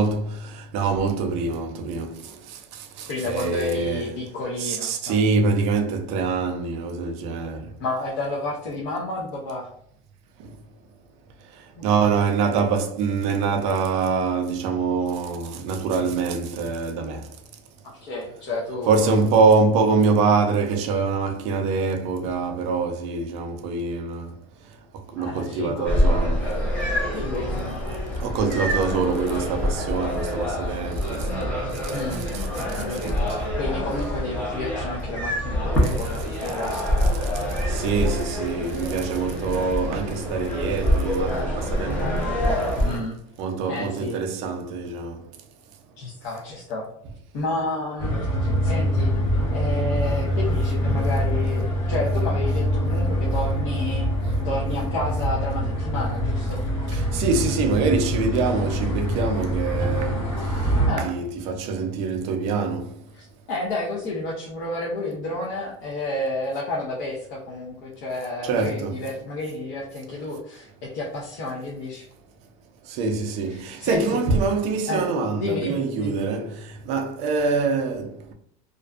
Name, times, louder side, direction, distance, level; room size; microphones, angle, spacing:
voice 1, 0.0-2.2 3.0-4.1 4.6-7.7 11.8-17.2 18.9-24.3 25.1-26.4 28.2-31.7 32.3-32.5 32.7-33.2 37.7-42.1 43.4-45.2 56.9-60.3 61.0-62.9 68.4-69.1 72.9-78.3, right 4 dB, 45° right, 0.4 m, -24 dB
voice 2, 3.1-5.2 7.8-9.7 11.8-11.9 17.8-19.2 25.2-26.0 27.1-28.0 31.9-32.3 32.6-33.1 33.5-36.9 42.8-43.2 43.7-44.2 46.0-46.8 47.3-49.1 49.5-54.1 54.4-56.6 60.8-61.1 63.2-72.1 73.5-74.2 74.9-75.1 75.4-76.2, left 2 dB, 55° left, 0.6 m, -31 dB
sound 1, 25.8-43.0, equal, 10° left, 0.6 m, -26 dB
sound 2, 48.0-60.9, equal, 40° left, 1.3 m, -24 dB
2.4 x 2.2 x 2.3 m
cardioid pair, 170°, 17 cm